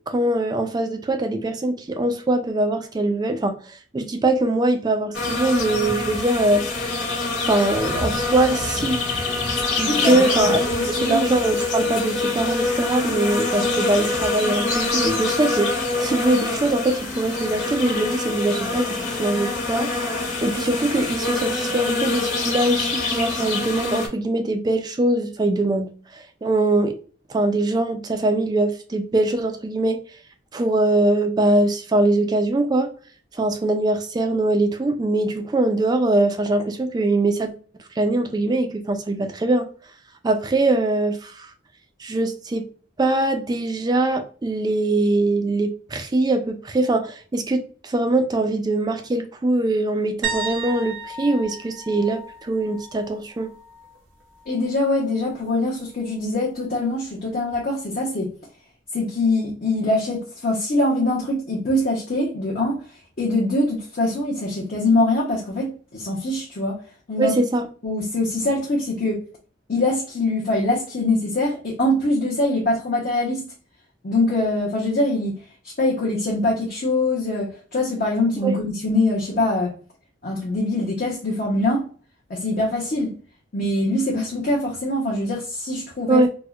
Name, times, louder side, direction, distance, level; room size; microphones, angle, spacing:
voice 1, 0.1-6.6 7.4-9.0 9.8-10.6 10.9-18.9 19.2-19.9 20.4-27.0 27.3-30.0 30.5-32.9 33.4-37.5 38.0-39.7 40.2-41.5 42.0-42.7 43.0-53.5 67.2-67.7 78.4-78.5 86.1-86.3, right 2 dB, 20° right, 0.3 m, -22 dB
sound 1, 5.1-24.1, left 3 dB, 75° left, 1.3 m, -25 dB
voice 2, 9.9-10.5 10.8-11.2 54.5-58.3 58.9-62.8 63.2-66.8 67.1-67.4 67.8-69.2 69.7-73.5 74.0-75.4 75.6-79.8 80.2-81.9 82.3-83.2 83.5-86.2, left 2 dB, 50° left, 0.7 m, -23 dB
sound 2, 50.2-54.0 54.3-54.7 57.5-57.6, right 4 dB, 90° right, 0.6 m, -34 dB
4.2 x 2.1 x 2.3 m
head